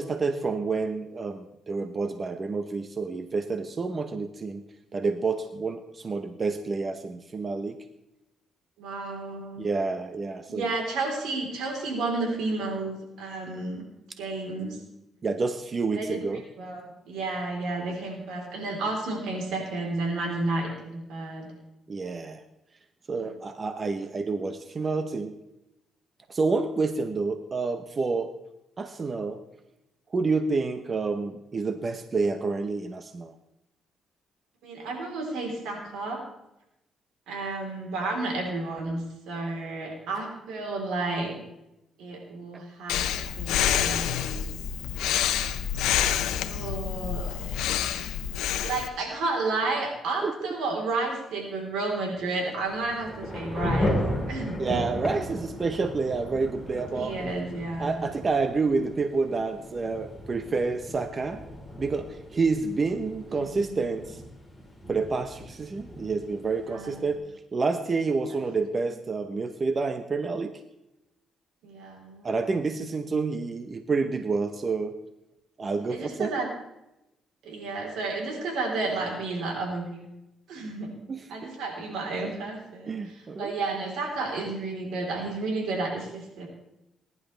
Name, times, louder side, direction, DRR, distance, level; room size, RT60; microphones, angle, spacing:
voice 1, 0.0-4.6 4.9-7.8 9.6-10.7 15.2-16.4 21.9-22.4 23.1-25.4 26.3-28.3 28.8-29.4 30.1-33.3 42.5-42.6 50.2-50.3 54.6-57.3 57.8-61.5 61.8-64.2 64.9-70.6 72.2-75.0 75.6-76.3 81.1-81.2 82.8-83.5, right 4 dB, 35° right, 8 dB, 0.8 m, -29 dB
voice 2, 8.8-9.6 10.5-13.8 14.2-14.8 16.0-21.5 23.1-23.3 34.6-36.2 37.3-41.4 42.0-43.0 43.3-44.5 46.4-47.6 48.6-54.0 54.3-54.6 56.9-58.1 63.3-63.9 66.7-67.1 68.3-68.4 71.6-72.4 75.7-76.5 77.4-80.1 80.5-80.9 81.3-86.5, right 3 dB, 85° right, 1 dB, 3.8 m, -32 dB
Breathing, 42.9-48.9, left 10 dB, 90° left, 0.8 m, -27 dB
Thunder / Rain, 52.7-67.1, left 1 dB, 5° left, 4.1 m, -35 dB
20.0 x 11.0 x 3.3 m, 0.91 s
cardioid pair, 90°, 0 cm